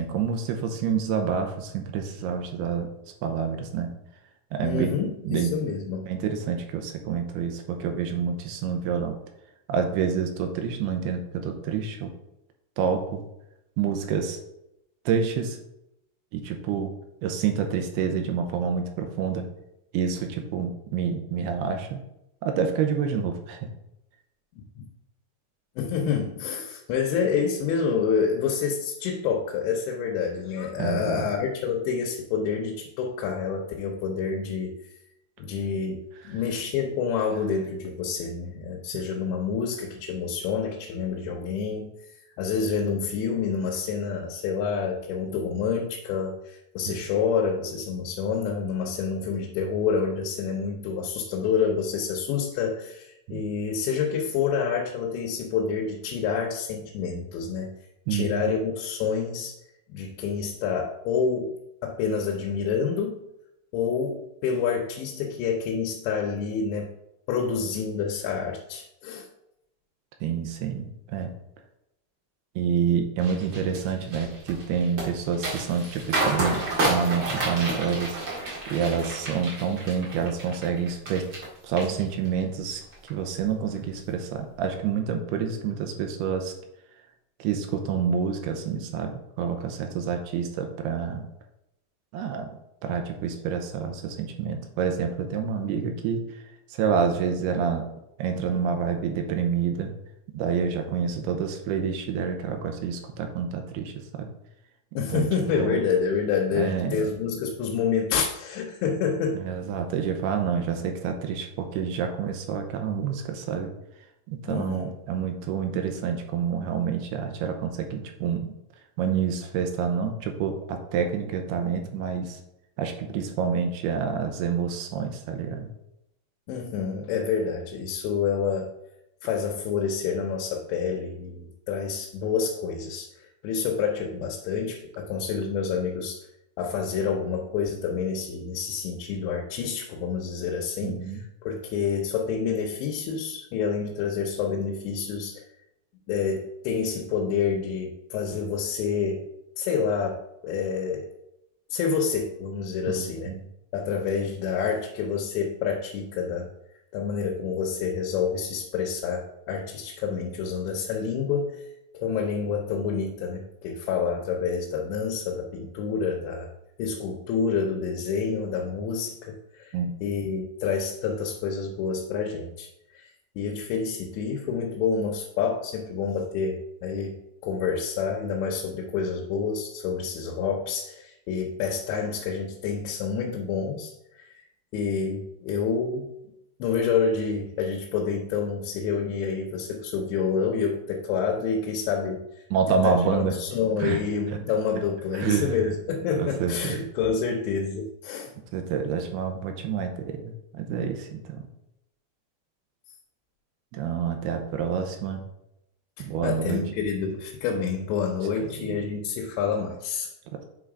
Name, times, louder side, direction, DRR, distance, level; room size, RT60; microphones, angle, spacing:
voice 1, 0.0-2.9 3.2-3.9 4.5-4.9 5.3-5.5 6.1-9.2 9.7-12.1 12.8-13.2 13.8-14.4 15.1-15.6 16.3-16.9 17.2-19.5 19.9-22.0 22.4-23.6 30.8-31.3 46.9-47.0 53.3-53.5 58.1-58.5 70.2-71.3 72.6-78.2 78.7-81.3 81.6-82.8 83.1-86.5 87.4-91.3 92.1-92.5 92.8-96.2 96.8-97.9 98.2-99.9 100.3-104.3 105.0-105.8 106.5-107.1 109.4-113.7 114.3-118.5 119.0-122.4 122.8-125.7 140.8-141.2 152.9-153.4 169.7-170.0 192.5-193.3 193.8-194.0 195.1-195.5 196.2-196.8 198.5-201.4 203.7-205.2 206.0-206.6 208.4-208.8, right 7 dB, 80° right, 5 dB, 2.6 m, -28 dB
voice 2, 4.6-6.1 24.6-24.9 25.8-34.7 35.4-41.9 42.4-57.8 58.1-59.6 59.9-61.5 61.8-63.2 63.7-66.9 67.3-69.3 104.9-109.4 114.5-114.9 126.5-128.7 129.2-136.3 136.6-145.4 146.1-149.2 149.6-151.1 151.7-153.3 153.7-156.5 156.9-161.6 161.9-166.5 166.8-173.1 173.4-184.3 184.7-186.1 186.6-192.4 192.7-198.3 206.0-210.1, left 6 dB, 85° left, 0 dB, 3.0 m, -28 dB
sound 1, 73.2-81.5 81.8-82.4 82.8-83.1, right 2 dB, 40° right, 1.6 m, -30 dB
8.0 x 3.8 x 4.8 m, 0.84 s
omnidirectional pair, 5.0 m